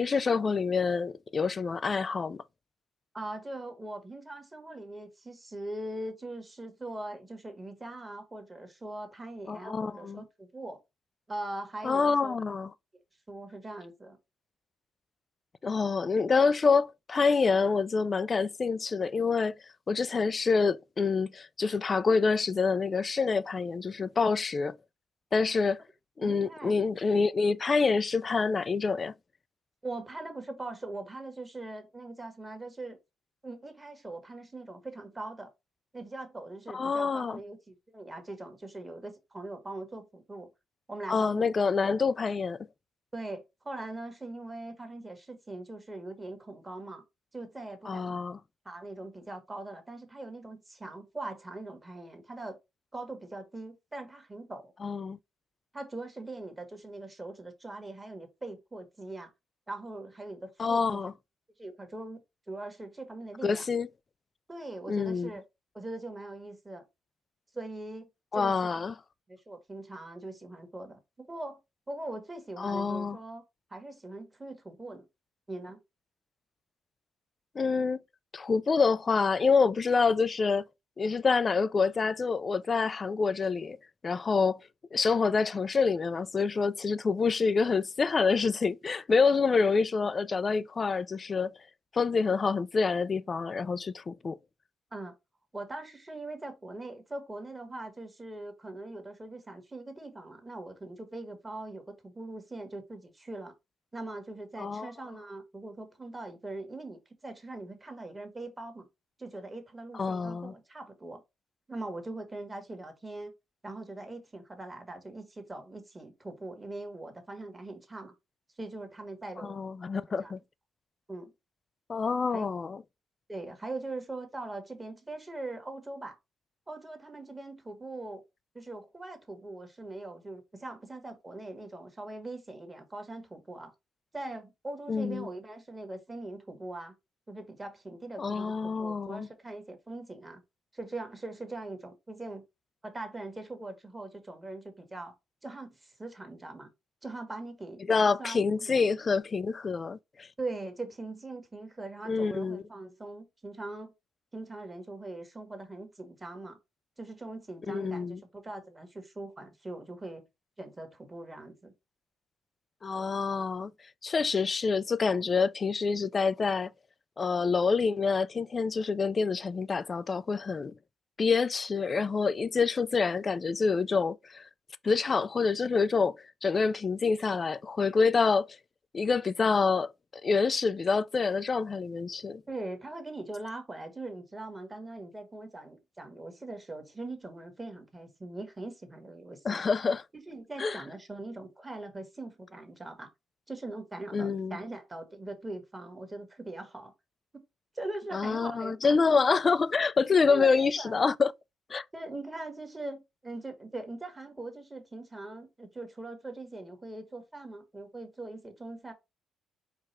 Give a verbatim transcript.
平时生活里面有什么爱好吗？啊，就我平常生活里面，其实就是做就是瑜伽啊，或者说攀岩，或者说哦徒步，呃，还有的时候哦写书是这样子。哦，你刚刚说攀岩，我就蛮感兴趣的，因为我之前是嗯，就是爬过一段时间的那个室内攀岩，就是抱石。但是嗯，你哦，你你攀岩是攀哪一种呀？我攀的不是抱石，我攀的就是那个叫什么来着？就是你一开始我攀的是那种非常高的，那比较陡，就是比较高，可能哦有几十米啊这种。就是有一个朋友帮我做辅助，我们两个一哦，那起去的。个难度攀岩。对，后来呢，是因为发生一些事情，就是有点恐高嘛，就再也不敢啊爬那种比较高的了。但是它有那种墙挂墙那种攀岩，它的高度比较低，但是它很陡。哦它主要是练你的就是那个手指的抓力，还有你背阔肌呀、然后还有你的腹部，还哦，就是一块主主要是这方面的力量。核心。对，我觉得嗯，是，我觉得就蛮有意思，所以这个事情哇也是我平常就喜欢做的。不过，不过我最喜欢的就是哦。说，还是喜欢出去徒步呢。你呢？嗯，徒步的话，因为我不知道就是你是在哪个国家，就我在韩国这里，然后生活在城市里面嘛，所以说其实徒步是一个很稀罕的事情，没有那么容易说呃找到一块儿就是风景很好、很自然的地方，然后去徒步。嗯，我当时是因为在国内，在国内的话，就是可能有的时候就想去一个地方了，那我可能就背个包，有个徒步路线就自己去了。那么就是在车上呢，哦，如果说碰到一个人，因为你在车上你会看到一个人背包嘛，就觉得诶他的路线应该跟我哦，差不多，那么我就会跟人家去聊天，然后觉得诶挺合得来的，就一起走，一起徒步，因为我的方向感很差嘛，所以就是他们带着我，哦，就这样子。嗯。还有。哦，对，还有就是说到了这边，这边是欧洲吧？欧洲他们这边徒步就是户外徒步是没有，就是不像不像在国内那种稍微危险一点高山徒步啊，在欧洲这边嗯，我一般是那个森林徒步啊，就是比较平地的那个徒步，主要哦，是看一些风景啊，是这样是是这样一种。毕竟和大自然接触过之后，就整个人就比较就像磁场，你知道吗？就好像把你给比较像平静和平和。对，就平静平和，然后整个人会嗯放松。平常平常人就会生活的很紧张嘛，就是这种紧张感，就嗯。是不知道怎么去舒缓，所以我就会选择徒步这样子。哦，确实是，就感觉平时一直待在呃楼里面啊，天天就是跟电子产品打交道，会很憋屈。然后一接触自然，感觉就有一种磁场，或者就是有一种整个人平静下来，回归到一个比较原始、比较自然的状态里面去。对，他会给你就拉回来，就是你知道吗？刚刚你在跟我讲讲游戏的时候，其实你整个人非常开心，你很喜欢这个游戏。就是你在讲的时候，那种快乐和幸福感，你知道吧？就是能感染到嗯，感染到一个对方，我觉得特别好，真的是很好啊，很好。真的吗？我自己都没有真的意识到。就是你看，就是嗯，就对你在韩国，就是平常呃就除了做这些，你会做饭吗？你会做一些中餐？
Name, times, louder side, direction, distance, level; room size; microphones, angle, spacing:
voice 1, 0.0-2.4 9.5-10.2 11.8-12.7 15.6-19.6 19.9-24.8 25.3-25.8 26.2-29.1 36.7-37.4 41.1-42.7 47.9-48.4 54.8-55.2 60.6-61.1 63.4-63.9 64.9-65.3 68.3-68.9 72.6-73.2 77.6-78.0 78.3-80.6 81.0-83.8 84.0-84.6 84.9-91.5 91.9-94.4 104.6-104.9 109.9-110.5 119.4-120.4 121.9-122.8 134.9-135.3 138.2-139.3 147.9-150.3 152.1-152.6 157.7-158.2 162.8-163.7 164.0-166.7 167.2-170.7 171.2-174.5 174.8-176.2 176.4-178.5 178.9-179.9 180.2-182.4 189.4-190.0 190.6-190.8 194.1-194.6 198.1-201.3 201.7-201.8, left 4 dB, 35° left, 0.3 m, -27 dB
voice 2, 3.1-10.8 11.3-12.4 13.3-14.2 26.2-26.7 29.8-33.0 33.4-35.5 35.9-40.5 40.9-41.4 43.1-47.0 47.3-48.2 48.6-52.6 52.9-54.7 55.7-59.3 59.7-61.0 61.6-63.6 64.5-65.4 65.7-66.8 67.5-68.8 69.3-71.6 71.9-73.4 73.7-75.0 75.5-75.8 94.9-95.1 95.5-103.5 103.9-108.9 109.2-111.2 111.7-113.3 113.6-118.1 118.6-119.6 120.2-120.3 121.1-121.3 122.3-122.5 123.3-126.2 126.7-128.2 128.5-133.7 134.1-136.9 137.3-140.4 140.7-142.4 142.8-145.1 145.4-146.7 147.0-147.8 148.2-149.1 150.4-153.9 154.3-156.6 157.0-160.2 160.6-161.7 182.5-189.6 190.1-193.1 193.5-196.9 197.7-198.9 200.3-201.0 201.9-208.9, right 2 dB, 20° right, 1.3 m, -41 dB
4.6 x 2.4 x 4.3 m
cardioid pair, 90°, 0 cm